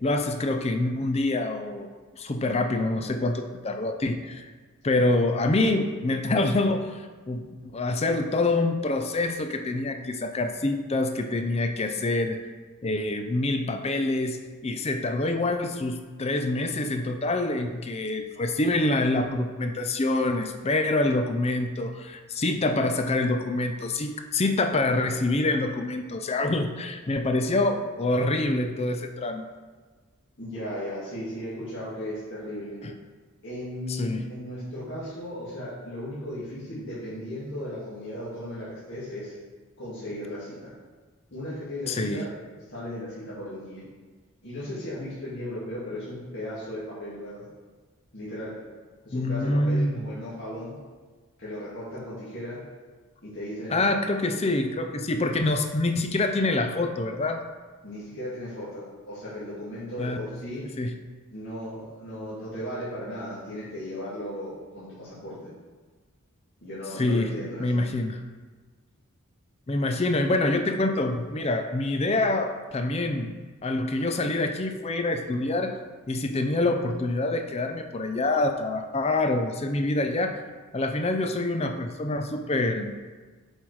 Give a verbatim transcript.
lo haces creo que en un día o súper rápido, no sé cuánto te tardó a ti, pero a mí me tardó hacer todo un proceso que tenía que sacar citas, que tenía que hacer eh, mil papeles y se tardó igual sus tres meses en total en que reciben la, la documentación, espero el documento, cita para sacar el documento, ci- cita para recibir el documento, o sea, me pareció horrible todo ese trámite. Ya, ya, sí, sí, he escuchado que es terrible. En, en Sí. nuestro caso, o sea, lo único difícil, dependiendo de la comunidad autónoma en la que estés, es conseguir la cita. Una vez que tienes la cita, Sí, sales de la cita por el D M. Y no sé si has visto el Guía Europeo, pero es un pedazo de papel verde, literal. Es un pedazo de papel como el no Mm. jabón, que lo recortas con tijera y te dicen, Ah, creo que sí, creo que sí, porque nos, ni siquiera tiene la foto, ¿verdad? ni siquiera tiene foto. O sea que el documento de por Ah, sí sí. no, no, no te vale para nada. Tienes que llevarlo con tu pasaporte. Yo no, no lo Sí, entiendo me eso. imagino. Me imagino. Y bueno, yo te cuento, mira, mi idea también, a lo que yo salí de aquí fue ir a estudiar y si tenía la oportunidad de quedarme por allá a trabajar o hacer mi vida allá, a la final yo soy una persona súper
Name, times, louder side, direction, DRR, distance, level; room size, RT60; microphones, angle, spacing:
voice 1, 0.0-1.9 2.2-4.5 4.8-12.4 12.8-14.4 14.6-29.4 32.8-33.0 33.9-34.2 41.9-42.2 49.1-50.0 53.7-57.4 60.0-60.2 60.8-60.9 67.0-67.3 67.6-68.2 69.7-73.4 73.6-75.7 76.1-80.4 80.7-83.0, left 2 dB, 30° left, 6 dB, 0.5 m, -26 dB
voice 2, 30.4-32.8 33.4-39.3 39.8-40.7 41.3-42.3 42.7-43.9 44.4-47.5 48.1-48.6 49.0-50.8 51.4-52.6 53.2-53.8 57.8-60.7 61.3-65.5 66.6-67.8, left 1 dB, 55° left, -10 dB, 1.9 m, -36 dB
7.4 x 4.8 x 4.7 m, 1.4 s
head